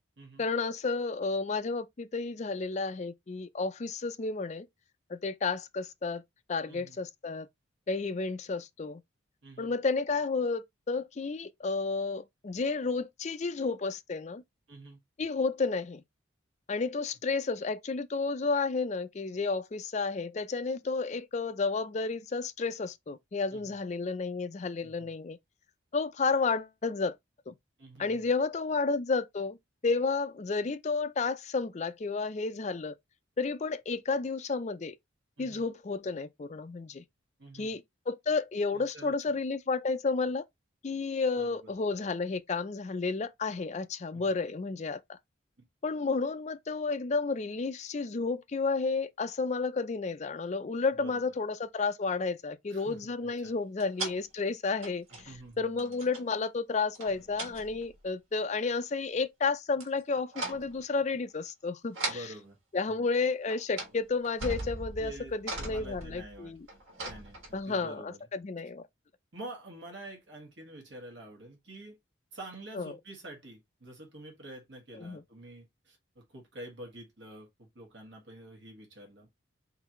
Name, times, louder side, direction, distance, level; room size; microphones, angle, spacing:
voice 1, 0.4-4.7 5.1-6.2 6.5-7.5 7.9-9.0 9.6-14.4 15.2-16.0 16.7-25.4 25.9-27.1 27.5-27.6 28.0-29.6 29.8-32.9 33.4-34.9 35.4-37.0 37.5-40.4 40.8-45.2 45.8-55.2 55.6-62.3 62.7-66.7 67.5-68.8 72.8-73.0 75.0-75.2, left 4 dB, 35° left, 0.4 m, -31 dB
voice 2, 6.7-7.0 9.4-9.7 14.7-15.0 23.5-23.8 24.8-25.1 27.8-28.2 35.4-35.6 37.4-37.7 38.7-39.4 41.3-41.7 44.1-44.3 50.9-51.2 52.7-53.5 55.3-56.0 62.1-62.6 62.9-63.1 65.0-68.2 69.3-72.0 72.3-79.3, right 1 dB, 65° right, 1.6 m, -48 dB
sound 1, 53.8-54.2 54.8-55.5 55.8-56.3 56.9-57.9 59.8-60.0 60.3-60.8 61.9-62.3 63.2-63.3 63.5-64.0 64.2-67.8, right 2 dB, 85° right, 1.6 m, -39 dB
4.0 x 3.2 x 3.0 m
head